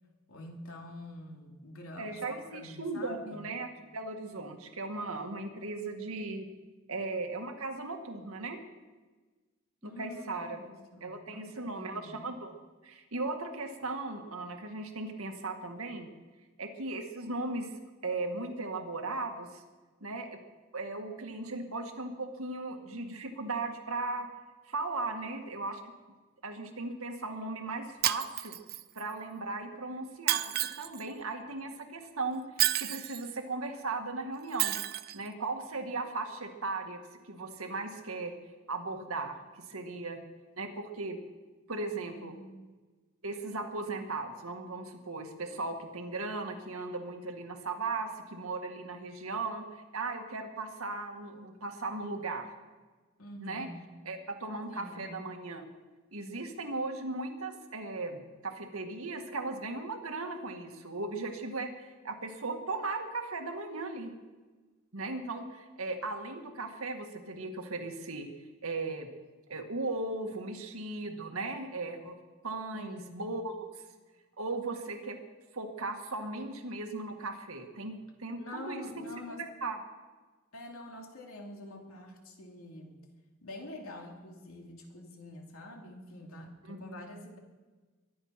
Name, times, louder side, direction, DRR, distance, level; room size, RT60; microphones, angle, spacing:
voice 1, 0.3-3.5 9.8-12.2 42.1-42.5 53.2-53.8 54.7-55.1 72.7-73.2 78.4-79.5 80.5-82.9 83.4-87.4, left 1 dB, 85° left, 1 dB, 2.9 m, -46 dB
voice 2, 2.0-6.5 6.9-8.6 9.8-10.6 11.0-12.6 12.8-16.1 16.6-17.7 18.0-19.6 20.0-20.4 20.7-24.3 24.7-25.8 26.4-28.6 28.9-32.4 32.8-34.8 35.1-37.0 37.3-38.3 38.7-39.4 39.7-40.2 40.6-41.2 41.7-42.3 43.2-52.5 53.4-53.7 54.1-55.7 56.1-64.1 64.9-68.3 68.6-69.1 69.5-73.6 74.4-75.2 75.5-79.0 79.6-79.8 86.7-87.0, right 3 dB, 85° right, 5 dB, 2.0 m, -37 dB
Shatter, 28.0-29.0 30.3-31.0 32.6-33.2 34.6-35.2, right 13 dB, 45° right, 0.5 m, -30 dB
22.0 x 10.5 x 5.9 m, 1.3 s
head